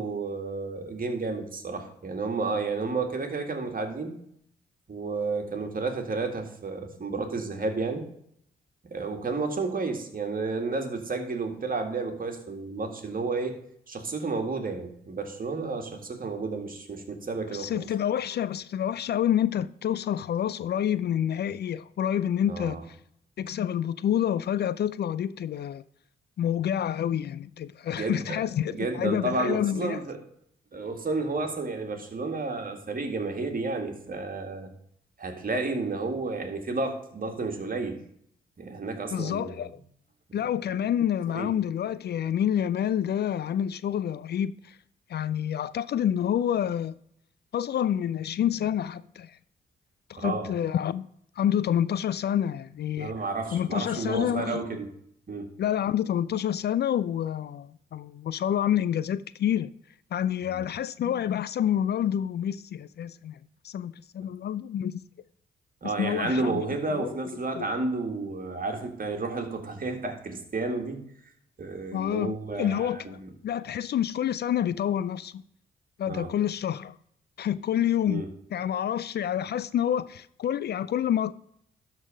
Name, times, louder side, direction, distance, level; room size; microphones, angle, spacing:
voice 1, 0.0-4.2 4.9-8.1 8.9-13.6 13.9-17.9 22.5-22.8 27.9-28.4 28.7-30.2 30.7-34.7 35.2-38.0 38.6-39.6 41.3-41.5 50.2-50.5 53.0-54.9 55.3-55.5 65.8-71.0 71.6-73.3 76.1-76.3 78.1-78.3, right 3 dB, 45° right, 2.0 m, -31 dB
voice 2, 17.5-23.0 23.4-25.8 26.4-30.0 39.1-39.8 40.3-44.8 45.1-46.9 47.5-49.4 50.1-51.1 51.4-53.1 53.5-54.6 55.6-59.7 60.1-63.4 63.6-65.0 65.8-67.1 67.6-67.7 71.9-73.2 73.4-75.4 76.0-77.0 77.4-78.2 78.5-81.3, left 10 dB, 55° left, 0.4 m, -28 dB
12.5 x 4.1 x 5.1 m
hypercardioid pair, 40°, 21 cm